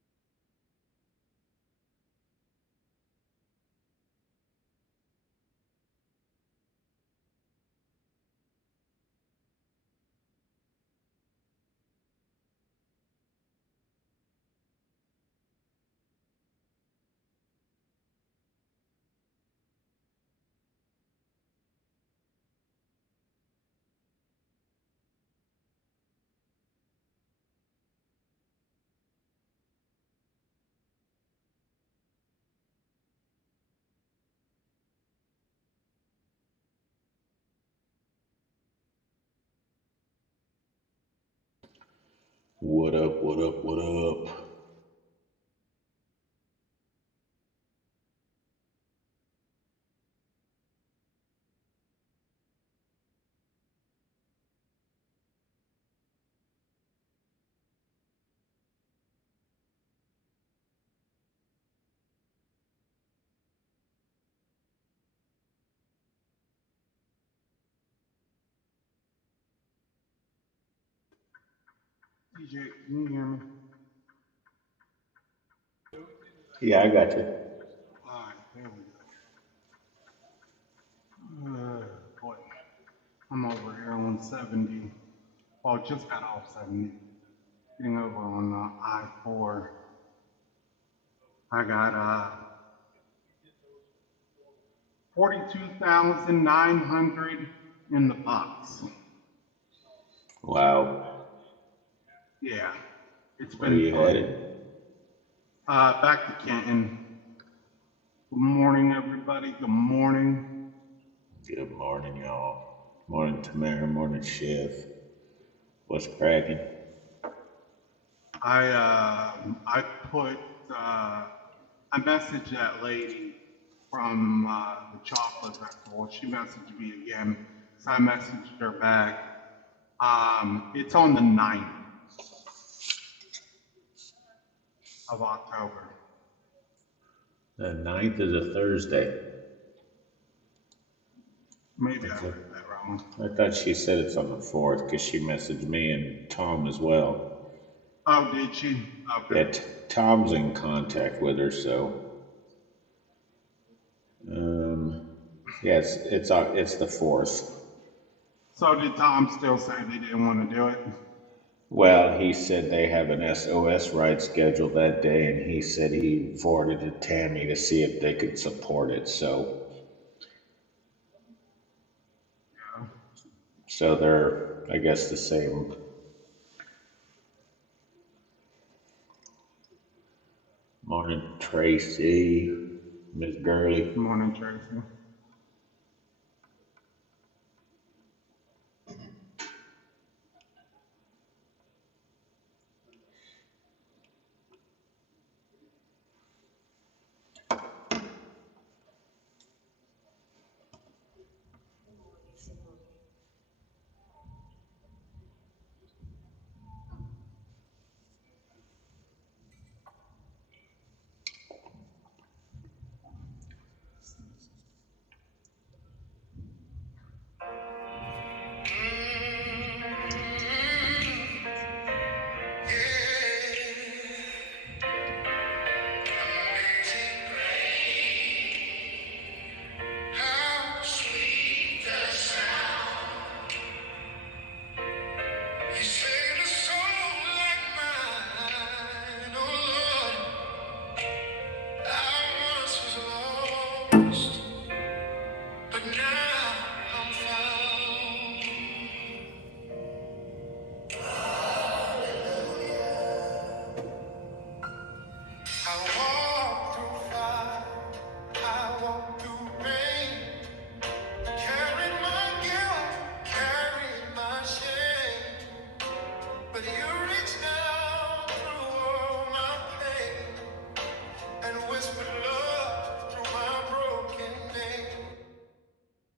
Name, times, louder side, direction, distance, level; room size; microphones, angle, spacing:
voice 1, 42.6-44.4 75.9-76.1 76.5-77.2 87.8-87.9 100.4-100.9 103.6-104.3 111.5-112.6 113.1-114.7 115.9-116.6 117.2-117.3 125.1-125.2 132.2-132.3 132.8-133.0 134.0-134.1 134.9-135.0 137.6-139.1 142.0-142.3 143.2-147.1 149.3-151.9 154.2-155.0 155.6-157.4 161.7-169.5 173.7-174.3 174.7-175.6 180.8-182.6 183.1-183.8 188.9-189.1 189.4-189.6 197.5-197.6 197.9-198.0, right 2 dB, 30° right, 0.9 m, -25 dB
voice 2, 72.3-73.4 78.0-78.9 81.2-82.6 83.3-84.9 85.6-86.9 87.8-89.7 91.5-92.3 95.2-97.5 97.9-99.0 102.4-102.8 103.4-104.2 105.7-107.0 108.3-110.4 118.4-120.4 120.7-121.3 121.9-123.3 123.9-127.4 127.8-129.2 130.0-131.7 135.1-135.9 141.8-143.0 148.1-149.4 155.5-155.6 158.6-161.0 172.6-172.9 184.0-184.8, left 5 dB, 85° left, 0.5 m, -27 dB
voice 3, 202.4-202.7 204.2-204.3 206.7-207.0 213.1-213.3 216.3-216.4 217.4-275.1, right 2 dB, 75° right, 3.1 m, -31 dB
sound 1, 243.9-247.1, left 2 dB, 35° left, 0.6 m, -27 dB
21.5 x 13.5 x 4.1 m
head